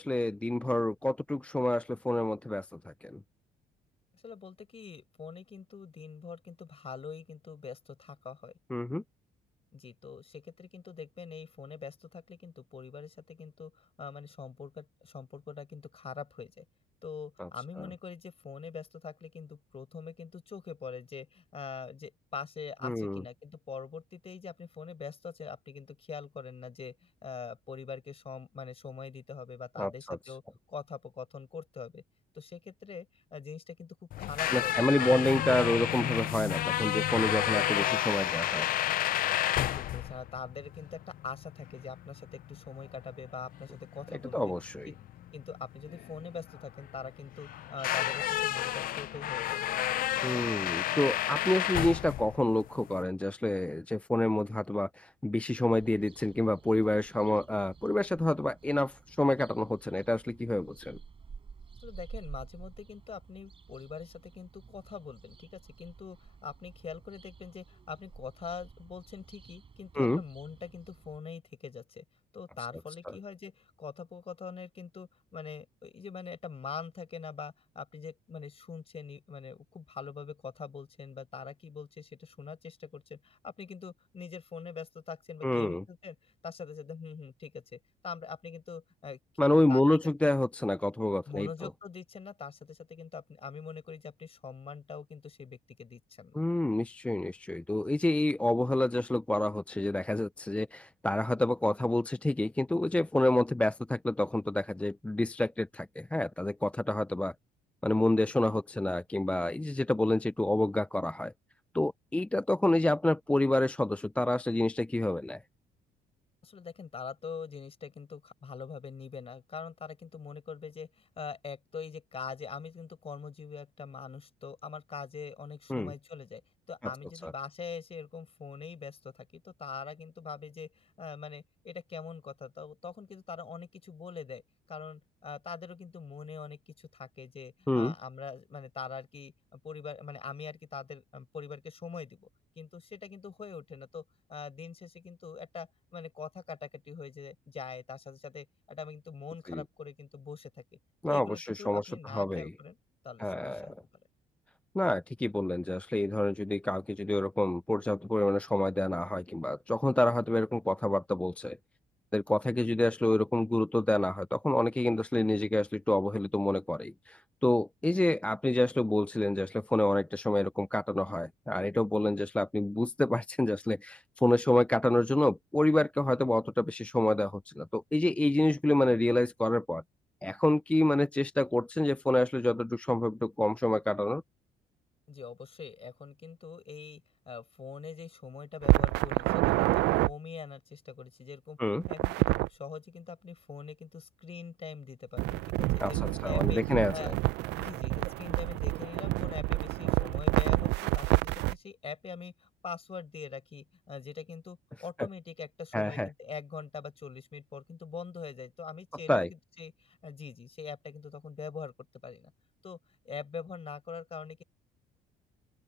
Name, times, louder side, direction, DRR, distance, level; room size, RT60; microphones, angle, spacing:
voice 1, 0.0-2.7 3.0-3.2 8.7-9.0 17.4-17.5 22.8-23.2 29.8-30.3 34.5-38.7 44.3-44.9 50.2-61.0 70.0-70.2 85.4-85.8 89.4-91.5 96.3-107.3 107.8-111.3 111.7-115.4 125.7-125.9 127.2-127.3 137.7-137.9 149.5-149.6 151.0-152.5 153.2-153.7 154.7-161.6 162.1-179.8 180.2-184.2 191.6-191.8 195.8-195.9 196.2-197.2 205.7-206.1 209.1-209.3, left 1 dB, 5° left, 0.4 m, -28 dB
voice 2, 4.1-8.5 9.7-16.6 17.0-30.4 30.7-32.0 32.3-35.2 39.5-44.5 44.9-45.1 45.3-49.6 61.8-72.0 72.3-86.2 86.4-89.2 89.5-90.1 91.3-96.4 116.4-126.4 126.7-134.4 134.7-142.3 142.6-144.0 144.3-150.5 151.1-152.8 153.0-153.7 185.1-196.6 196.9-197.1 197.6-211.7 212.0-212.3 212.6-212.8 213.0-214.4, left 6 dB, 35° left, 7.3 m, -43 dB
sound 1, 34.1-53.0, left 13 dB, 55° left, 0.5 m, -31 dB
sound 2, 55.7-71.2, right 5 dB, 30° right, 4.8 m, -51 dB
sound 3, 188.6-190.1 191.8-192.5 195.2-201.6, right 19 dB, 85° right, 0.6 m, -28 dB
open air
cardioid pair, 110°, 17 cm